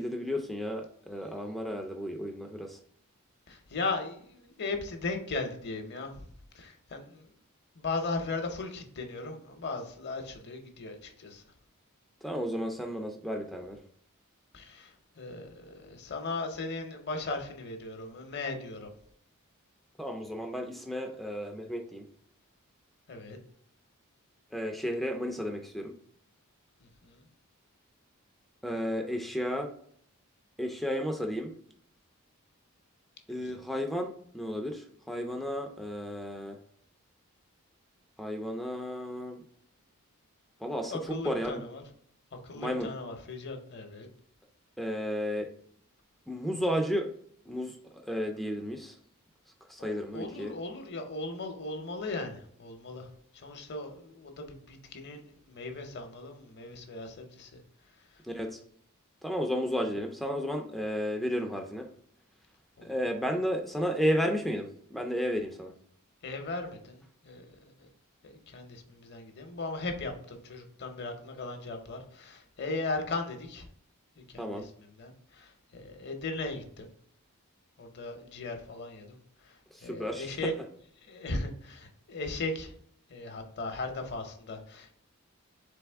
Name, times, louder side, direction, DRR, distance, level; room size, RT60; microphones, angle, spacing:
voice 1, 0.0-2.8 12.2-13.8 20.0-22.1 24.5-25.9 28.6-29.7 30.6-31.5 33.3-36.6 38.2-39.4 40.6-40.9 41.2-41.6 42.5-42.9 44.8-45.5 46.3-47.1 47.5-47.7 48.1-48.9 49.7-50.5 58.2-58.6 59.2-61.9 62.8-65.7 74.4-74.6 79.7-80.4, equal, ahead, 3 dB, 0.3 m, -33 dB
voice 2, 1.2-1.5 3.5-6.3 6.5-7.3 7.7-11.4 14.5-18.9 23.1-23.4 26.8-27.2 33.3-33.6 40.9-41.8 42.3-44.1 49.8-53.1 53.3-57.6 62.8-62.9 66.2-67.5 67.8-67.9 68.2-73.7 74.2-76.9 77.8-80.5 81.0-82.7 83.1-85.0, left 3 dB, 50° left, 5 dB, 0.7 m, -38 dB
3.9 x 3.4 x 3.4 m, 0.63 s
head